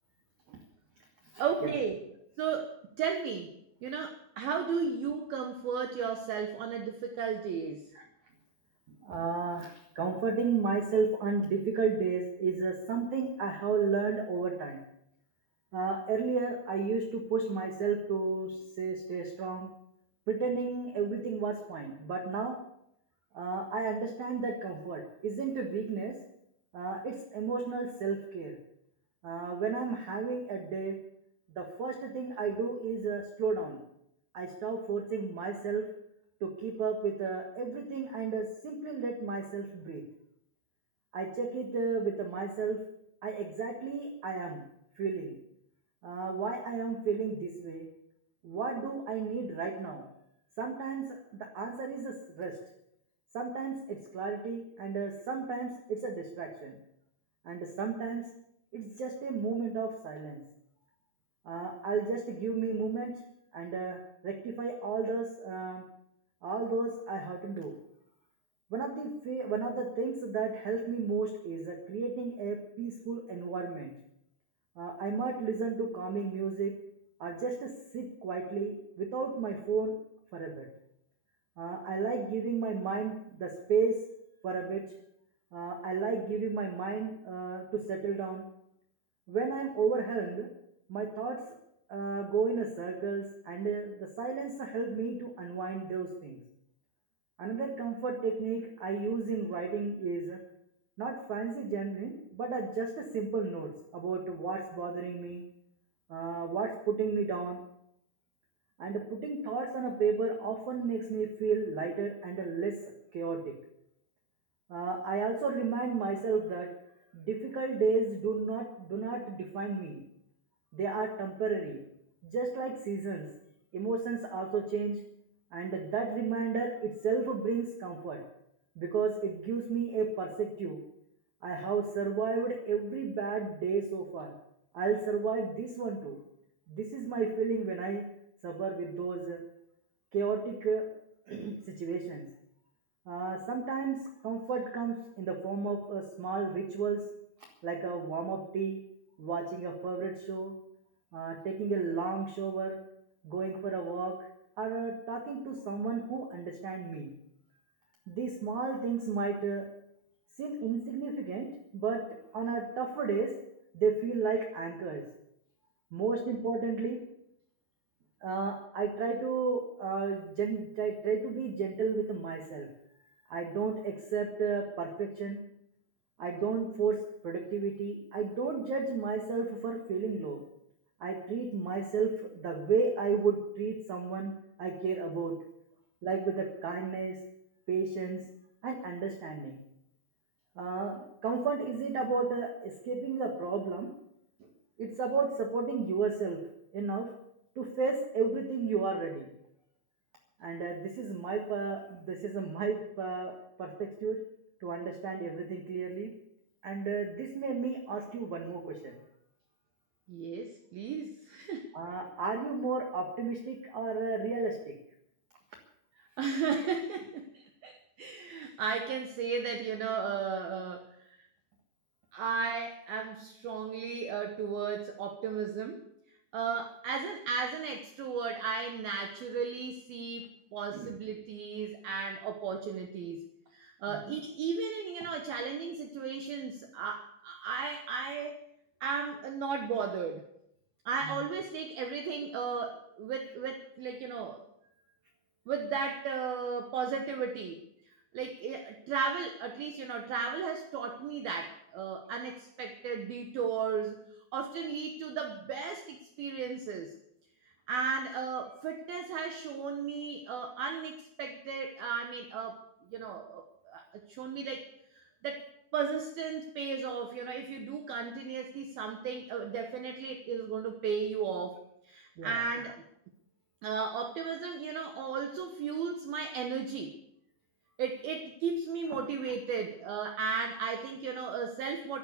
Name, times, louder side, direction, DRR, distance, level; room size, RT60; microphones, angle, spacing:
voice 1, 1.4-2.0 2.4-3.5 3.8-7.8 210.1-211.7 216.0-220.9 222.1-225.9 226.3-233.3 233.5-238.4 238.8-240.2 240.9-244.4 245.5-247.6 248.1-254.0 254.3-256.9 257.7-262.6 262.9-264.7 264.9-271.6 271.9-272.8 273.6-276.9 277.8-282.0, right 6 dB, 75° right, 5 dB, 2.2 m, -35 dB
voice 2, 8.9-14.8 15.7-19.7 20.3-22.6 23.3-26.1 26.7-28.6 29.2-31.0 31.6-33.8 34.3-35.8 36.4-40.0 41.1-42.8 43.2-44.6 45.0-45.3 46.0-47.9 48.4-50.1 50.6-51.2 51.5-52.6 53.3-56.8 57.4-58.2 58.7-60.4 61.5-63.1 63.5-65.8 66.4-67.7 68.7-73.9 74.8-76.7 77.2-79.9 80.3-80.7 81.6-83.9 84.4-84.8 85.5-88.4 89.3-90.5 90.9-91.4 91.9-96.4 97.4-100.4 101.0-105.4 106.1-107.6 108.8-112.7 113.1-113.5 114.7-116.7 117.1-120.0 120.7-121.8 122.2-123.3 123.7-125.0 125.5-128.2 128.8-130.8 131.4-134.3 134.7-136.2 136.7-138.0 138.4-139.4 140.1-140.8 141.3-142.3 143.1-147.0 147.6-148.8 149.2-150.5 151.1-152.8 153.2-154.3 154.6-157.1 158.1-159.6 160.4-163.3 163.7-165.0 165.9-167.0 168.2-172.7 173.3-175.4 176.2-177.0 177.2-180.4 181.0-184.3 184.6-185.3 186.0-187.2 187.7-188.2 188.6-189.6 190.6-193.9 194.8-196.4 196.7-197.1 197.6-199.3 200.4-204.2 204.6-206.1 206.6-208.9 211.7-214.6 230.7-230.9 233.9-234.2 272.2-272.4, right 5 dB, 60° right, 2 dB, 2.1 m, -33 dB
13.0 x 12.0 x 8.2 m, 0.75 s
omnidirectional pair, 5.8 m